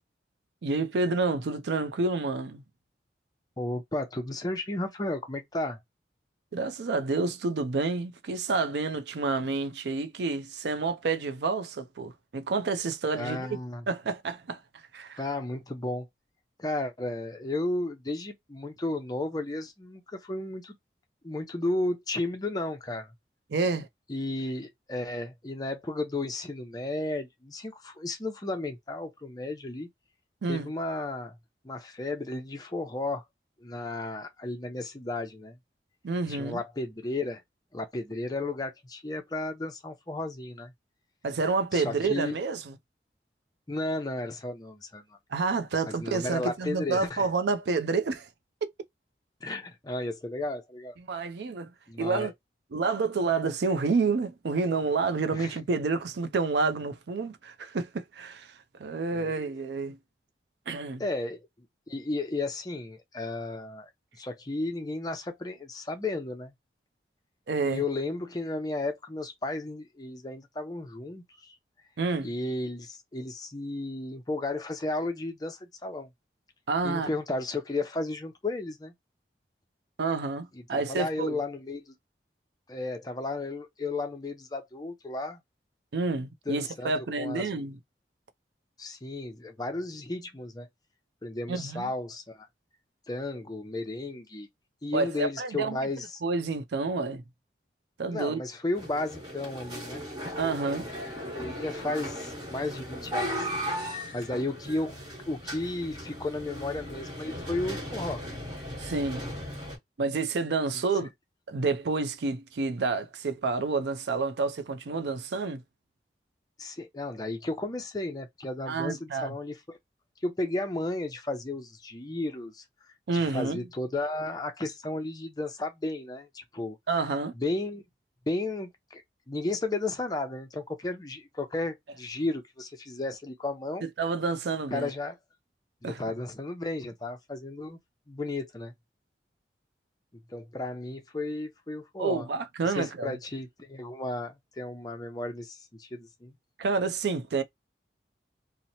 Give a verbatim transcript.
E aí, Pedrão, tudo tranquilo, mano? Opa, tudo certinho, Rafael. Como é que tá? Graças a Deus, tudo bem. Fiquei sabendo ultimamente aí que você é mó pé de valsa, pô. Me conta essa história direito. Ah, ah, muito bom. Cara, eu desde muito novo ali, eu nunca fui muito, muito do tímido, não, cara. É, E, é, e na época do ensino médio, ensino, ensino fundamental para o médio ali, teve hum, uma, uma febre ali de forró na, ali na minha cidade, né? Tinha um La uhum. Pedreira. La Pedreira era o lugar que a gente ia para dançar um forrozinho, né? Mas era uma Só pedreira que mesmo? Não, não, era só o nome, só o nome. Ah, tá, Mas tô o nome era pensando que La você Pedreira. cantava forró na pedreira. Ah, ia ser legal, ia ser legal. Imagina. E lá, Mas, lá do outro lado, assim, um rio, né? Um rio não, um lago. Geralmente em pedreira costuma ter um lago no fundo. Ai, ai. é, e, e- e assim, ah, só que ninguém nasce apre- sabendo, né? E eu É. lembro que na minha época meus pais eles ainda estavam juntos Hum. e eles, eles se empolgaram em fazer aula de dança de salão. E me Ah, perguntaram se eu queria fazer junto com eles, né? aham. E Aí tava você lá eu foi. lá no meio do, é, tava lá eu, eu lá no meio dos adultos lá, Hum. E aí você foi dançando com as, aprendendo? sim, vários ritmos, né? Aprendemos Uhum. salsa, tango, merengue, e Ué, um você deles que eu aprendeu muita mais. coisa então, ué. Tá Não, doido. mas foi o basicão ali, né? Aham. Ele já faz mais de vinte anos. Mas aí o que, eu, o que ficou na memória mesmo ali foi o forró. Sim. Mas aí você E dançou cê- depois que, que, da, que você parou a dança salão e tal, você continuou dançando? cê- não, daí que eu comecei, né? Porque a da Ah, dança de tá. salão ali foi que eu peguei a manha de fazer os giros, de fazer Uhum. toda a questão ali de dançar bem, né? Tipo, Aham. bem, bem. Ninguém sabia dançar nada, né? Então qualquer, gi- qualquer giro que você fizesse ali com a mão, Você tava o dançando cara bem. já já tava dançando bem, já tava fazendo bonito, né? Então pra mim foi foi o Oh, forró. Não sei bacana, se pra cara. ti tem alguma tem uma memória nesse sentido assim. Cara, sim, tem.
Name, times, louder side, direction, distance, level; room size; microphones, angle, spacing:
voice 1, 0.6-2.6 6.5-13.5 13.9-14.6 14.9-15.2 23.5-23.9 30.4-30.7 36.0-36.6 41.2-42.7 45.3-48.3 48.6-48.7 51.1-51.7 52.0-52.3 52.7-58.5 58.8-60.0 60.7-61.0 67.5-67.8 72.0-72.3 76.7-77.1 80.0-81.4 85.9-87.8 91.5-91.9 94.9-95.8 96.2-97.2 98.0-98.4 100.4-100.9 108.8-109.2 110.0-111.1 111.5-115.6 118.7-119.3 123.1-123.7 126.9-127.3 134.0-134.9 135.8-136.0 142.0-143.2 146.6-147.4, right 4 dB, 75° right, 0.4 m, -29 dB
voice 2, 3.6-5.8 13.2-13.9 15.2-16.1 16.6-20.8 21.2-23.1 24.1-29.9 30.5-31.4 31.6-33.2 33.6-35.6 36.3-37.4 37.7-40.7 41.7-42.4 43.7-45.2 45.9-47.3 49.4-50.9 51.9-52.3 55.3-55.6 59.1-59.3 61.0-61.5 61.9-66.5 67.6-71.5 72.2-76.1 76.8-78.9 80.5-81.9 82.7-85.4 86.5-86.9 87.2-87.6 88.8-90.7 91.2-92.5 93.1-94.5 94.8-96.2 98.1-100.0 101.3-103.5 103.8-105.0 105.2-108.2 110.7-110.8 116.6-119.8 120.2-122.6 123.1-126.8 127.3-127.8 128.3-129.0 129.3-133.9 134.7-135.2 135.8-137.8 138.1-138.7 140.3-142.3 142.6-146.3, left 2 dB, 20° left, 0.5 m, -33 dB
sound 1, 98.8-109.8, equal, 25° right, 1.2 m, -37 dB
2.8 x 2.1 x 2.6 m
head